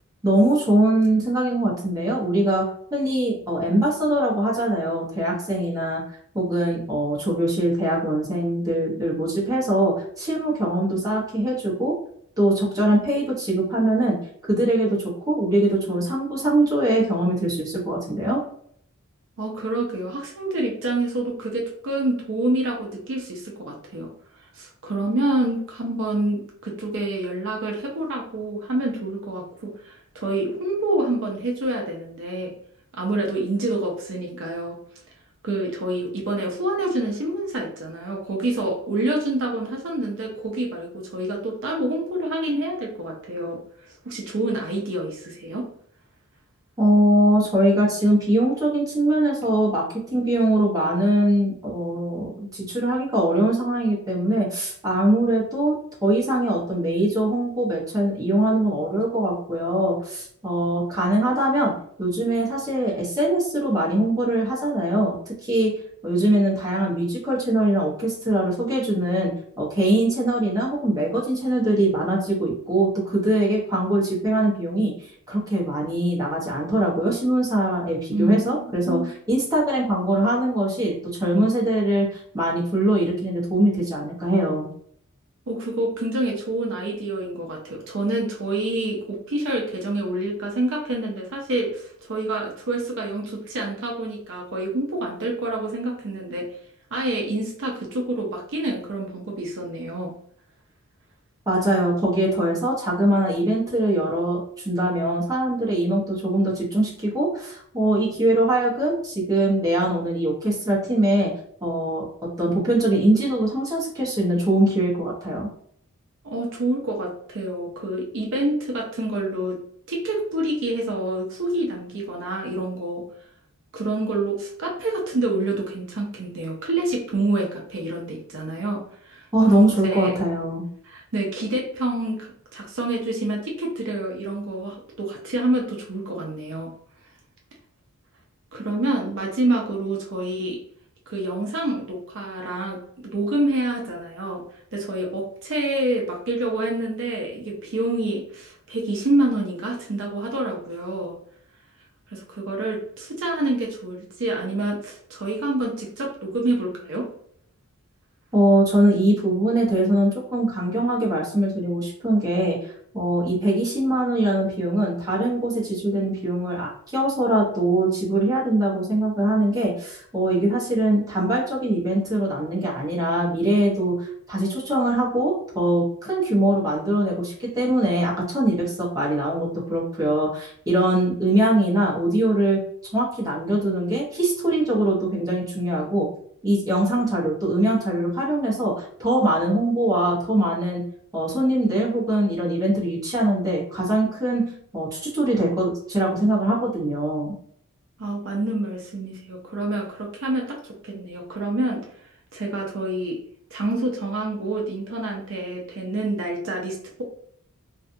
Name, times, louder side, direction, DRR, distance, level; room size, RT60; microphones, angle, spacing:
voice 1, 0.2-6.0 6.3-11.9 12.4-14.2 14.4-15.0 15.3-18.4 46.8-55.8 56.0-61.7 62.0-65.7 66.0-69.3 69.6-79.0 79.3-84.7 101.5-111.3 111.6-112.1 112.4-115.5 129.3-130.7 158.3-162.6 162.9-182.6 182.9-186.1 186.4-190.8 191.1-197.3, right 1 dB, 15° right, -5 dB, 0.8 m, -22 dB
voice 2, 19.4-24.1 24.5-32.5 33.0-34.8 35.4-43.6 44.0-45.6 78.1-79.1 85.5-96.5 96.9-100.1 116.2-119.6 119.9-123.0 123.7-128.8 129.1-130.1 130.9-136.7 138.5-140.6 141.1-142.8 143.0-144.4 144.7-151.1 152.1-157.1 198.0-201.8 202.3-203.2 203.5-207.0, right 2 dB, 60° right, 0 dB, 0.5 m, -27 dB
2.6 x 2.3 x 2.5 m, 0.63 s
head